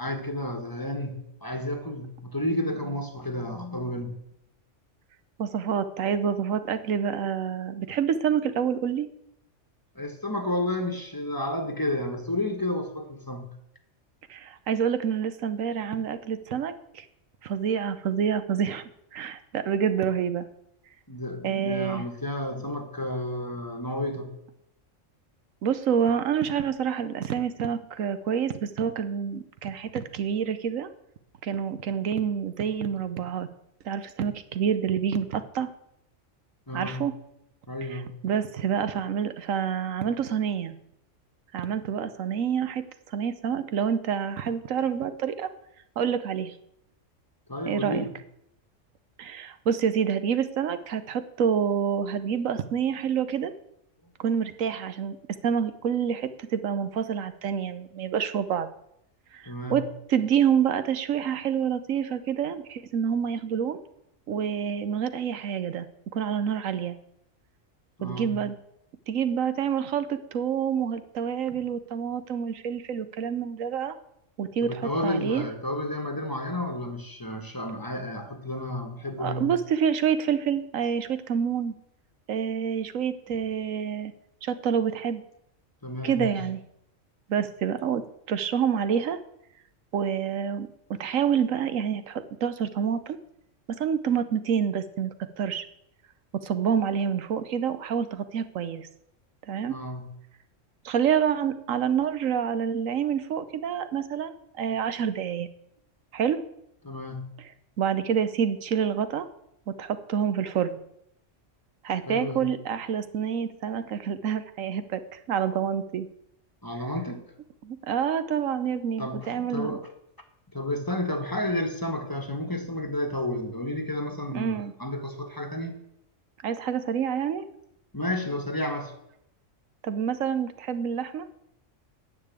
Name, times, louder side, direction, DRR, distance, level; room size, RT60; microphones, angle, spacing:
voice 1, 0.0-4.2 9.9-13.5 21.1-24.3 36.7-37.0 37.7-38.2 47.5-48.1 59.4-59.9 68.0-68.4 71.5-71.6 74.6-79.5 85.8-86.4 99.7-100.2 106.8-107.3 112.1-112.5 116.6-117.3 119.0-119.9 120.5-125.8 127.9-128.9, left 1 dB, 15° left, 4 dB, 1.3 m, -31 dB
voice 2, 5.4-9.1 14.3-17.0 17.4-18.8 19.1-20.5 21.4-22.0 25.6-30.9 31.4-33.5 33.8-35.7 36.7-37.1 37.9-40.7 41.5-42.8 43.1-45.5 46.0-46.6 47.7-48.1 49.2-53.5 54.2-55.2 55.4-58.7 59.3-59.8 60.1-63.8 64.3-65.9 66.1-66.9 68.0-68.5 69.1-73.9 74.4-75.5 79.2-81.7 82.3-84.1 84.4-85.2 86.0-86.6 87.3-88.0 88.3-89.2 89.9-90.7 91.0-93.2 93.7-95.7 96.4-98.9 99.5-99.8 100.8-105.5 106.1-106.4 107.8-109.3 109.7-110.8 111.8-116.1 117.6-119.8 124.3-124.7 126.4-127.4 129.8-131.3, right 8 dB, 90° right, 11 dB, 1.2 m, -27 dB
10.5 x 7.0 x 8.3 m, 0.78 s
omnidirectional pair, 1.3 m